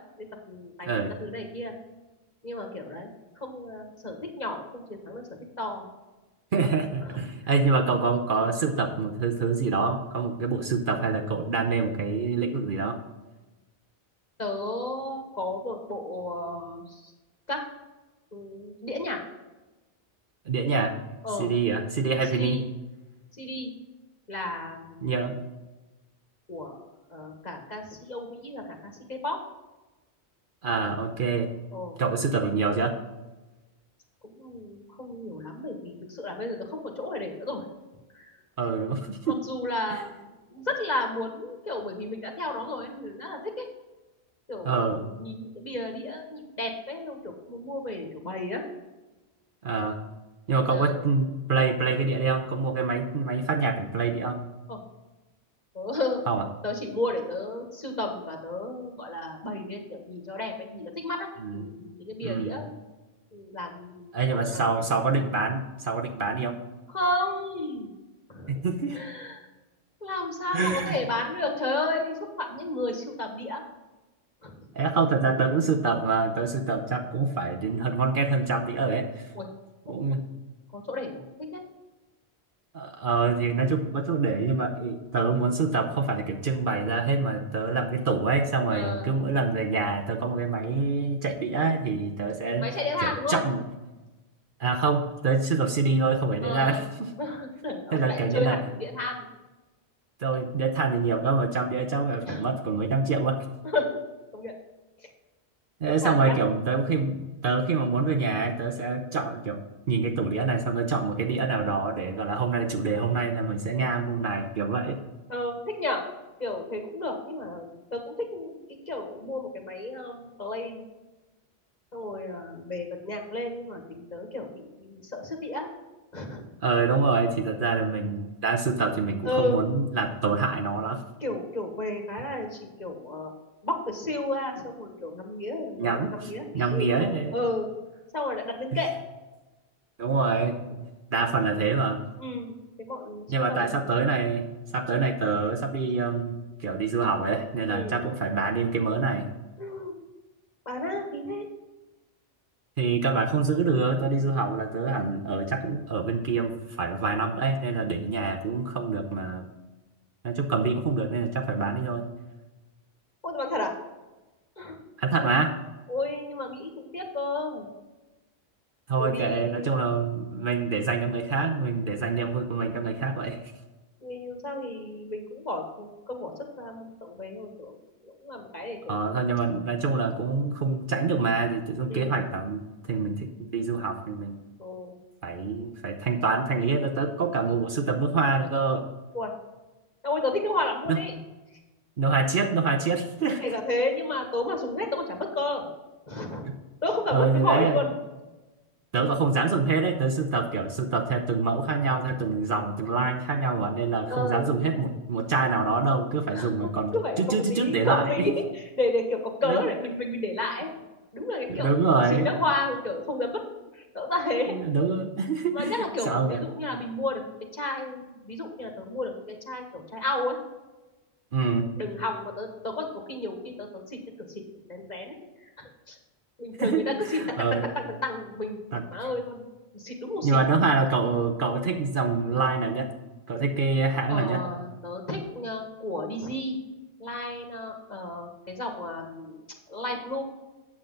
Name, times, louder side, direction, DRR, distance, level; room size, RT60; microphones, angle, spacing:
voice 1, 0.2-1.7 2.4-3.1 3.4-5.2 5.6-5.9 7.0-7.2 14.4-17.0 17.5-17.6 18.3-19.2 21.2-21.5 22.3-22.6 23.4-23.7 24.3-25.2 26.5-26.8 27.1-29.4 31.7-32.0 34.2-37.6 38.1-38.3 39.2-40.1 40.5-43.6 44.5-48.6 50.6-51.1 54.7-54.8 55.7-56.3 56.6-61.3 61.5-62.7 63.3-64.7 66.9-67.9 68.3-68.6 68.9-69.5 70.0-73.6 74.4-74.7 79.3-79.5 79.9-80.0 80.7-81.6 88.7-89.1 92.6-93.4 96.4-96.9 97.2-99.3 102.2-102.5 103.6-103.9 104.3-104.5 105.8-106.4 115.3-116.0 116.4-118.6 118.9-120.8 121.9-125.7 126.1-126.4 129.2-129.7 131.2-133.3 133.6-137.7 138.1-138.9 140.4-140.5 142.2-143.8 147.7-148.0 149.6-150.0 150.6-151.5 163.2-163.7 164.6-164.8 165.9-167.7 169.0-169.7 174.0-176.3 176.6-177.8 178.0-179.1 181.9-182.3 184.6-185.0 189.1-189.3 190.0-191.1 193.4-195.7 196.1-196.4 196.8-198.0 204.1-204.5 206.3-210.7 211.1-213.4 213.7-214.5 215.5-217.2 217.6-220.4 221.8-224.0 224.7-225.2 225.6-226.0 226.4-229.5 229.7-230.4 234.1-236.6 237.0-239.4 239.7-240.2, left 2 dB, 40° left, 2 dB, 1.6 m, -32 dB
voice 2, 0.8-1.1 6.5-13.0 20.5-20.9 21.4-22.6 25.0-25.4 30.6-31.5 32.0-33.0 38.6-39.4 39.9-40.0 44.6-45.0 49.6-50.0 50.5-54.4 56.3-56.4 61.4-61.6 62.2-62.6 64.1-66.6 68.5-69.0 70.5-71.0 74.7-79.3 79.9-80.2 82.7-92.7 93.0-93.6 94.6-97.1 97.9-98.6 100.2-103.4 105.8-115.0 126.6-131.0 135.8-137.3 140.0-140.6 141.1-142.0 143.3-144.5 144.7-149.3 152.8-159.4 160.2-162.1 165.0-165.5 168.9-173.4 178.9-184.4 185.2-188.8 190.9-191.0 192.0-193.5 197.1-197.8 198.9-208.1 209.4-209.7 211.5-212.3 214.5-216.4 221.3-221.7 226.6-227.7 228.7-228.8 230.2-232.9 233.3-234.4, right 4 dB, 55° right, 3 dB, 1.0 m, -26 dB
8.5 x 7.4 x 3.8 m, 1.1 s
omnidirectional pair, 1.1 m